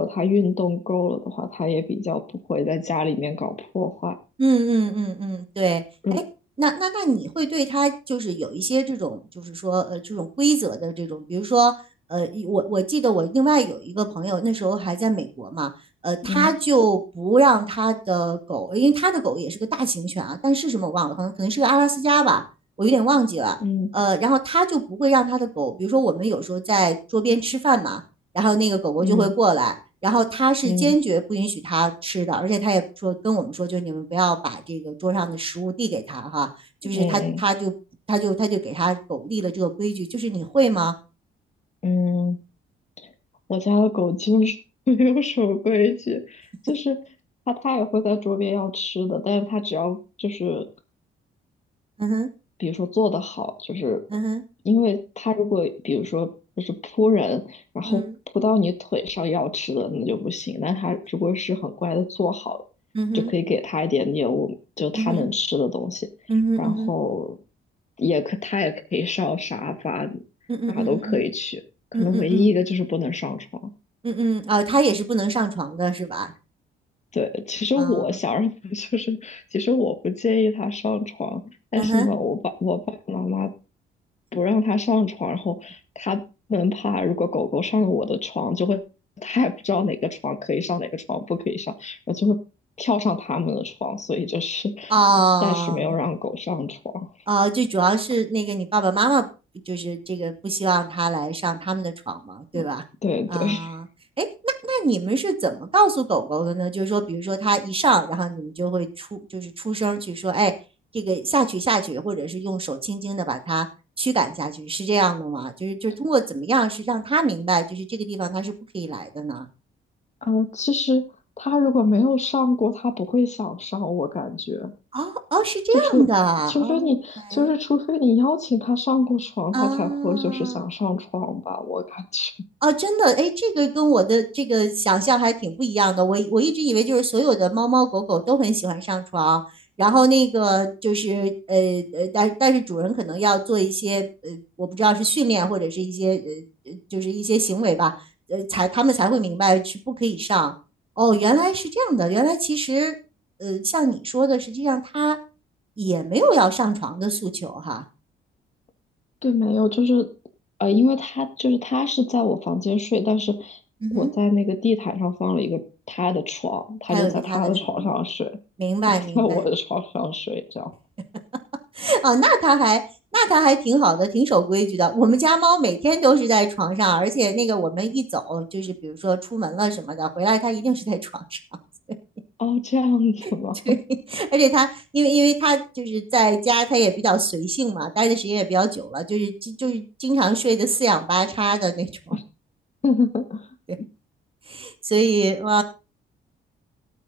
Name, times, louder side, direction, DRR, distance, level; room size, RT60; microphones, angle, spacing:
voice 1, 0.0-2.2 2.5-4.2 6.0-6.2 16.3-16.5 23.6-23.9 29.0-29.3 30.6-30.9 36.9-37.4 41.8-42.4 43.0-43.1 43.5-44.6 44.9-47.0 47.5-50.7 52.6-54.0 54.7-56.3 56.6-58.0 58.3-62.6 63.1-66.1 66.6-67.4 68.0-70.2 70.7-71.6 71.9-73.7 77.1-82.8 83.1-83.5 84.3-86.2 86.5-88.8 89.2-92.4 92.8-94.9 95.4-97.1 102.5-102.6 103.0-103.8 120.2-121.1 121.4-124.7 125.8-126.1 126.5-132.3 159.2-160.1 160.6-163.6 163.9-165.6 165.9-168.3 168.9-170.7 182.4-183.6 192.1-192.2 192.8-193.5, left 4 dB, 35° left, 10 dB, 1.9 m, -24 dB
voice 2, 4.4-5.8 6.1-6.2 6.6-11.8 12.1-15.7 16.0-22.4 22.8-23.6 23.9-28.0 28.3-29.8 30.0-36.5 36.8-37.7 38.1-40.9 52.0-52.3 54.1-54.4 57.8-58.1 62.9-63.3 64.9-65.3 66.3-66.9 70.5-71.3 71.9-72.5 74.0-76.3 77.8-78.0 81.8-82.1 94.9-96.0 97.3-99.3 99.7-102.8 103.3-103.8 104.2-110.5 110.9-113.7 114.0-119.5 124.9-127.0 127.3-127.5 129.5-130.6 132.6-139.4 139.8-147.9 148.3-150.5 151.0-152.9 153.4-155.2 155.8-157.8 163.8-164.1 166.9-167.5 168.6-169.4 171.7-172.8 173.1-181.4 183.7-183.8 184.1-192.2 194.5-195.6, right 3 dB, 25° right, 8 dB, 2.3 m, -22 dB
17.5 x 8.7 x 4.1 m, 0.31 s
cardioid pair, 90°, 20 cm